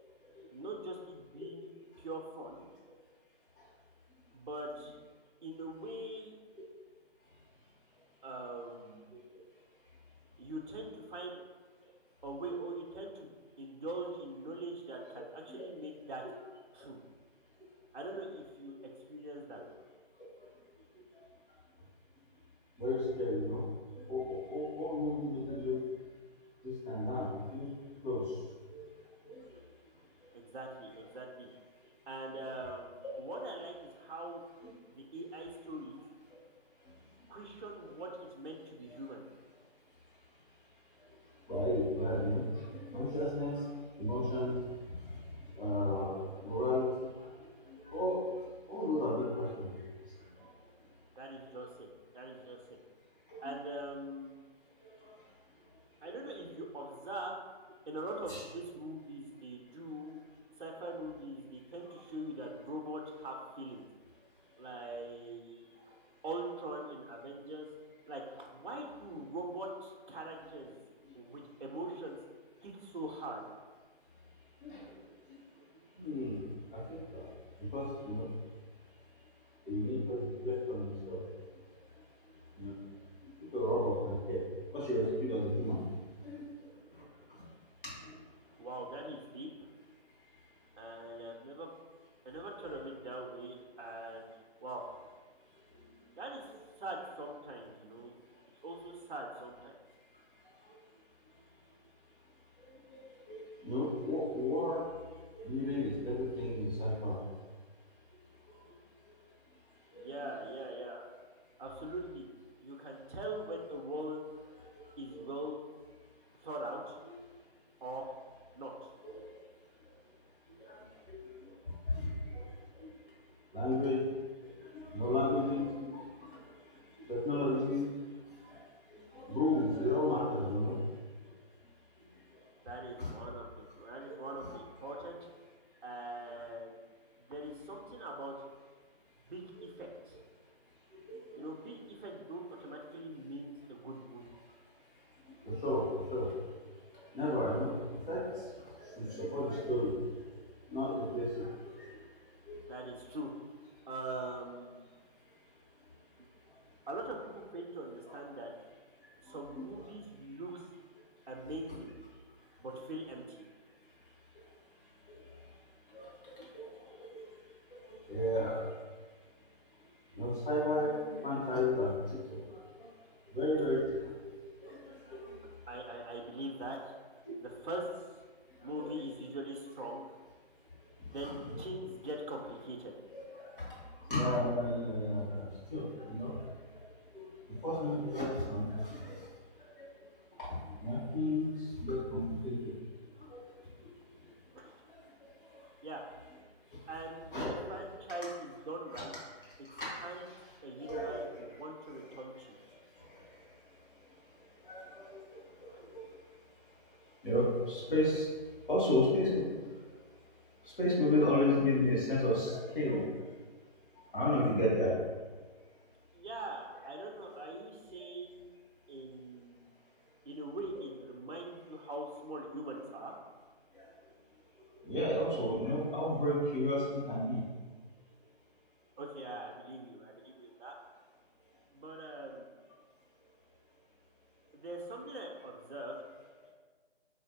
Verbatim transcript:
not just it being pure fun, but in a way, um, you tend to find a way, or you tend to indulge in knowledge that can actually make that true. I don't know if you experience that. Very scary, you know. All this time now, feel close. Exactly, exactly. And uh, what I like is how the A I stories question what it meant to be human. Right, consciousness, emotions, uh, morality, all, all those are big questions. That is just it. That is just it. And um, I don't know if you observe in a lot of these movies they do, sci-fi movies, they tend to show you that robots have feelings. Like Ultron in Avengers. Like, why do robot characters with emotions hit so hard? Hmm, I think uh, because you know, you need to reflect on yourself. You know, it's a robot can care. Because you respect as a human. Wow, that is deep. And I've never, I never thought of it that way. And wow, that is sad sometimes, you know. It's also sad sometimes. You know, war, war living is everything in sci-fi. Yeah, yeah, yeah. Absolutely. You can tell when the world is well thought out or not. Language, no languages, technology, rules, they all matter, you know. That is one of the that is one of the important. And there is something about big effect. You know, big effect don't automatically means a good movie. For sure, for sure. Never, I know. Effects should support the story, not replace it. That is true. Um, a lot of people fail to understand that some movies lose amazing but feel empty. Yeah. No sci-fi franchises are cheaper. Very, very cheap. I, I, I believe that the first movie is usually strong, then things get complicated. Yeah, yeah, yeah, yeah, that's true. You know, the first movie is excellent. Now things get complicated. Yeah, and if the franchise is done right, it's kind of a universe you want to return to. You know, space, also space, space movies always give me a sense of scale. I don't know if you get that. Yeah, I don't know. Are you saying in in a way it reminds you how small humans are? Yeah, also, you know, how brave curiosity can Okay, I believe you. I believe you in that. But um, there's something I observed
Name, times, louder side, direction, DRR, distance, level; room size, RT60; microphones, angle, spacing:
voice 1, 0.5-1.7 2.0-2.7 4.3-5.0 5.4-6.3 8.2-9.1 10.4-11.4 12.2-16.2 16.7-17.0 17.9-18.8 19.1-19.6 30.3-31.5 32.1-34.4 34.9-36.0 37.3-39.2 51.2-51.9 52.1-52.6 53.4-54.4 56.0-57.4 57.9-60.2 60.6-63.8 64.6-65.7 66.2-67.7 68.1-70.8 71.1-72.2 72.6-73.4 88.6-89.7 90.8-91.7 92.2-94.3 94.6-94.9 96.2-96.4 96.8-98.1 98.6-99.7 109.9-111.0 111.6-112.3 112.6-114.2 115.0-115.6 116.4-117.0 117.8-118.1 118.6-118.9 132.6-135.3 135.8-136.8 137.2-138.4 139.3-140.2 141.4-144.2 152.6-153.3 153.9-154.9 156.9-158.5 159.2-160.6 161.3-161.9 162.6-163.4 174.7-174.8 175.7-177.0 177.4-177.8 178.6-180.1 181.0-182.9 193.6-193.8 194.5-194.8 195.6-196.0 196.9-199.1 200.0-200.3 200.6-202.5 205.7-205.8 216.1-218.5 218.9-219.6 220.3-223.1 229.0-230.8 231.7-232.6 234.5-236.0, right 1 dB, 50° right, -1 dB, 0.4 m, -43 dB
voice 2, 22.8-23.6 23.9-25.8 26.6-27.7 28.0-28.4 28.7-28.8 29.2-29.6 34.6-34.7 41.5-48.2 48.7-49.9 50.3-50.5 53.4-53.5 54.8-55.1 58.3-58.4 61.9-62.0 71.0-71.1 74.6-74.9 75.9-77.3 77.6-78.3 79.7-81.2 82.6-82.7 83.5-84.4 84.7-85.8 86.2-87.0 87.3-87.4 87.8-88.2 92.6-92.7 103.3-104.8 105.3-107.2 109.9-110.3 114.6-115.2 117.0-117.1 119.0-119.2 120.6-122.9 123.5-124.0 124.4-126.5 127.0-127.9 128.4-128.6 128.9-130.8 132.3-132.4 133.0-133.1 134.4-134.6 137.4-137.5 139.6-139.7 140.9-141.5 145.3-146.3 147.1-149.9 150.7-151.9 152.5-152.6 158.1-158.2 159.2-159.7 165.1-165.2 165.9-167.3 167.7-168.7 170.1-172.9 173.3-175.4 178.6-179.1 181.0-181.6 183.1-186.8 187.1-189.3 189.6-189.8 190.4-192.7 193.2-193.5 193.8-193.9 194.9-195.0 195.5-195.6 196.7-196.8 197.3-197.5 198.9-199.0 199.6-200.0 200.8-201.2 201.9-202.2 202.9-203.4 204.6-206.1 207.2-208.3 208.7-209.5 209.9-210.0 210.6-213.3 214.1-214.9 223.7-223.9 224.8-227.4, left 1 dB, 50° left, -6 dB, 1.3 m, -34 dB
4.1 x 2.5 x 2.5 m, 1.4 s
figure-of-eight pair, 155°, 33 cm